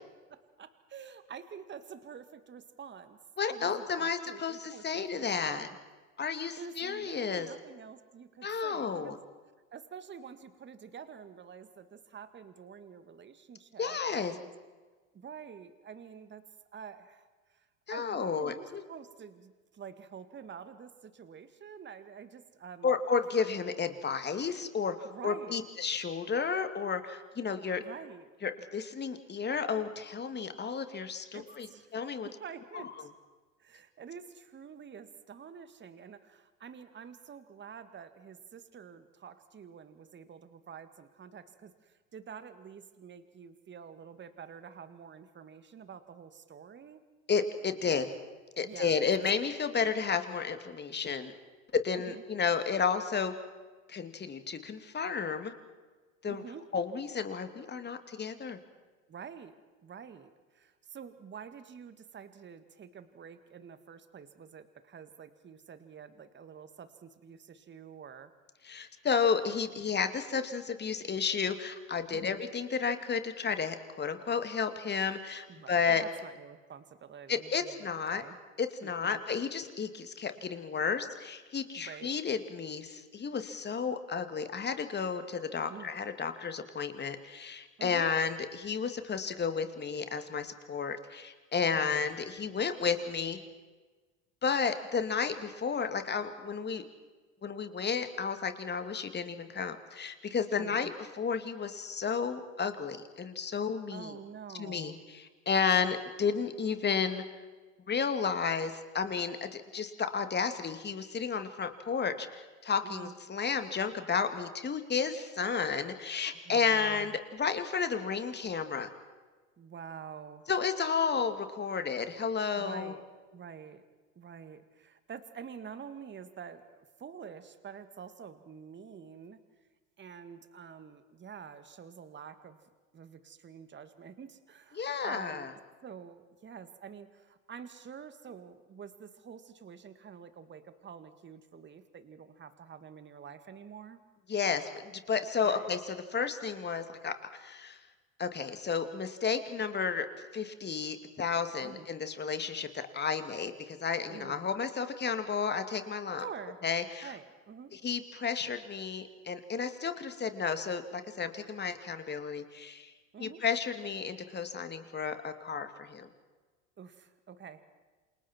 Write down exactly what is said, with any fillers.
I think that's a perfect response. What What is else am I supposed absolutely to say to perfect. that? Are you There's literally serious? nothing else you could say because No. especially once you put it together and realize that this happened during your relationship Yes. and right, I mean, that's, uh I No. weren't you supposed to, like, help him out of this situation? I I just, um Or or give him advice or or be Right. his shoulder or, you know, your Right. your listening ear, "Oh, tell me all of your stories, It's tell me what's right. wrong." It is truly astonishing, and, I mean, I'm so glad that his sister talks to you and was able to provide some context 'cause did that at least make you feel a little bit better to have more information about the whole story? It it did. It Yeah. did. It made me feel better to have more information, but then, Mhm. you know, it also continued to confirm the Mhm. whole reason why we are not together. Right, right. So why did you decide to take a break in the first place? Was it because, like, you said he had, like, a little substance abuse issue or So, he he had the substance abuse issue. I did Mhm. everything that I could to try to, quote, unquote, "help him," Right, but but that's not your It responsibility at the it's end of the not, day. it's not, Mhm. but he just he just kept getting worse. He Right. treated me s he was so ugly. I had to go to the doctor. Mm. I had a doctor's appointment, Mhm. and he was supposed to go with me as my support, Mhm. and he went with me, but the night before, like, I when we when we went, I was like, "You know, I wish you didn't even come," because the night Mhm. before, he was so ugly and so mean Oh, to me no. and didn't even realize I mean, uh, j just the audacity. He was sitting on the front porch talking Mhm. slam junk about me to his son and Wow. right in front of the Ring camera. Wow. So it's all recorded. Hello? Right, right, right. That's I mean, not only is that foolish, but it's also mean and, um, yeah, it shows a lack of of extreme judgment. Um, Yeah. so, yes, I mean, I'm sure so was this whole situation kinda like a wake-up call and a huge relief that you don't have to have him in your life anymore? Yes, but d but so okay, so the first thing was, like, I I okay, so mistake number fifty thousand Mhm. in this relationship that I made because I you know, I Mhm. hold myself accountable, I take my lumps, Sure. okay? Right. Mhm. He pressured me, and and I still could have said no, so, like I said, I'm taking my accountability. He Mhm. pressured me into co-signing for a a car for him. Oof, okay.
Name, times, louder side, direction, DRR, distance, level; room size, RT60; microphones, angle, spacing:
voice 1, 0.3-3.2 3.5-5.8 6.6-9.2 9.7-14.5 15.1-16.4 16.7-17.3 17.5-22.9 25.0-25.6 27.8-28.3 31.3-31.8 32.2-33.1 33.6-47.0 48.6-49.0 51.9-52.2 56.2-56.6 59.1-59.6 59.8-68.3 72.1-72.4 75.5-78.4 78.8-79.2 81.8-82.1 85.7-85.9 87.8-88.1 91.7-92.0 100.6-100.9 103.9-105.0 112.8-113.1 116.5-117.2 119.6-120.4 122.6-123.0 123.3-123.8 124.2-129.4 130.0-132.6 132.9-135.5 135.8-144.0 145.4-145.7 151.6-151.9 154.1-154.4 156.2-156.6 157.0-157.7 163.1-163.4 166.8-167.6, right 7 dB, 25° right, 11 dB, 2.0 m, -48 dB
voice 2, 3.4-5.7 6.2-7.5 8.4-9.2 13.8-14.3 17.9-18.8 22.8-27.8 28.4-31.7 31.9-32.3 32.7-32.8 47.3-48.1 48.6-51.3 51.7-53.3 53.9-55.5 56.2-56.4 56.7-58.6 68.6-76.0 77.3-78.2 78.6-93.4 94.4-96.8 97.4-104.2 104.6-107.2 107.9-118.9 120.5-122.9 134.8-135.5 144.3-147.8 148.2-156.3 156.6-157.1 157.7-162.9 163.2-166.1, left 6 dB, 25° left, 9 dB, 2.5 m, -32 dB
29.0 x 27.5 x 4.5 m, 1.3 s
figure-of-eight pair, 75°, 40 cm